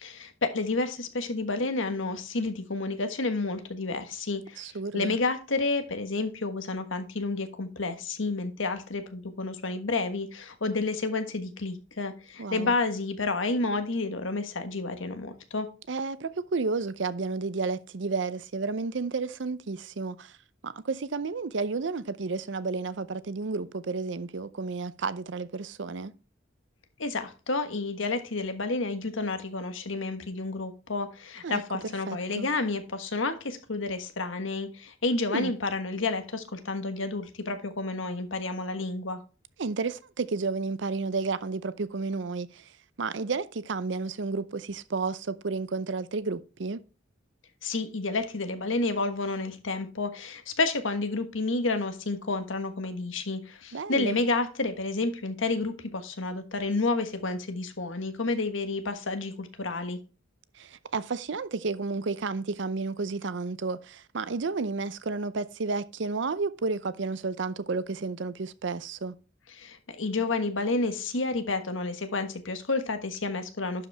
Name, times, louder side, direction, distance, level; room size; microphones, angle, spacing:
voice 1, 0.0-15.7 27.0-39.2 47.6-60.0 69.5-73.9, left 3 dB, 85° left, 1.3 m, -30 dB
voice 2, 4.6-5.2 12.4-12.7 15.9-20.4 20.6-26.1 31.4-32.5 35.3-35.5 39.6-42.7 43.0-46.8 53.7-54.2 60.6-69.1, right 4 dB, 70° right, 0.6 m, -32 dB
11.5 x 5.2 x 3.4 m
head